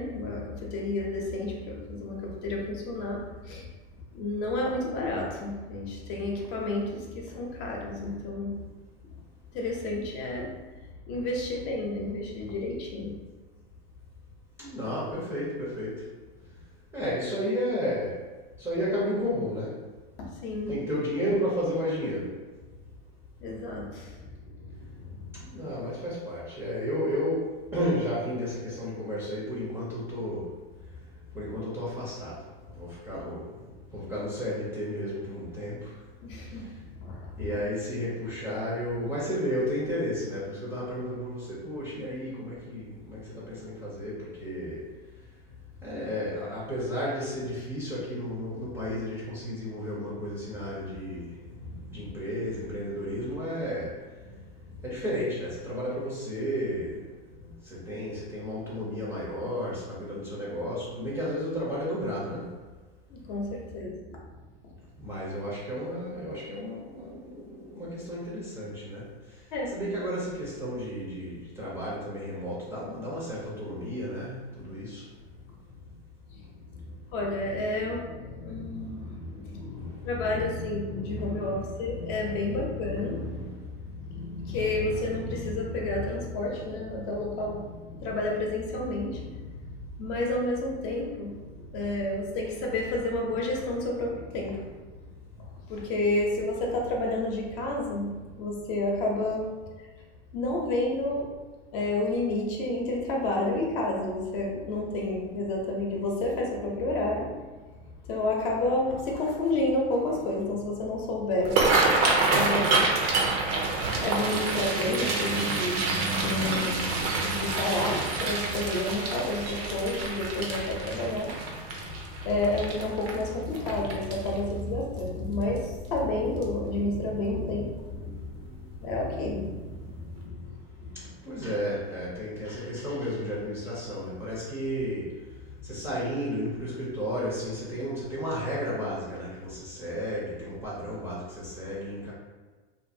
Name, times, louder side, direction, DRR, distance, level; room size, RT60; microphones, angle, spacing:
voice 1, 0.0-3.7 4.1-8.6 9.5-10.5 11.1-13.1 20.4-20.7 23.4-25.5 36.2-37.3 51.5-52.1 63.1-64.0 69.5-69.7 76.3-76.5 76.8-83.5 84.0-94.7 95.4-99.5 100.3-101.3 101.7-107.4 108.1-111.6 112.3-113.5 114.0-116.9 117.2-121.6 121.9-130.9, left 2 dB, 50° left, -1 dB, 0.7 m, -31 dB
voice 2, 14.6-16.1 16.9-18.2 18.6-19.8 20.7-22.3 25.4-30.5 31.3-36.0 36.4-36.7 37.4-44.9 45.8-51.4 51.8-54.0 54.8-57.1 57.4-62.5 65.0-69.1 69.7-75.0 79.5-80.1 81.1-81.8 83.0-84.5 128.0-128.7 130.4-130.5 130.9-135.1 135.6-142.1, equal, 10° right, -7 dB, 0.5 m, -33 dB
sound 1, 111.4-124.5 125.0-125.3 125.6-126.0 126.4-126.6 127.8-128.0 128.3-128.5 128.9-129.0, right 3 dB, 70° right, 0.7 m, -27 dB
2.6 x 2.5 x 2.6 m, 1.3 s
supercardioid pair, 135°, 31 cm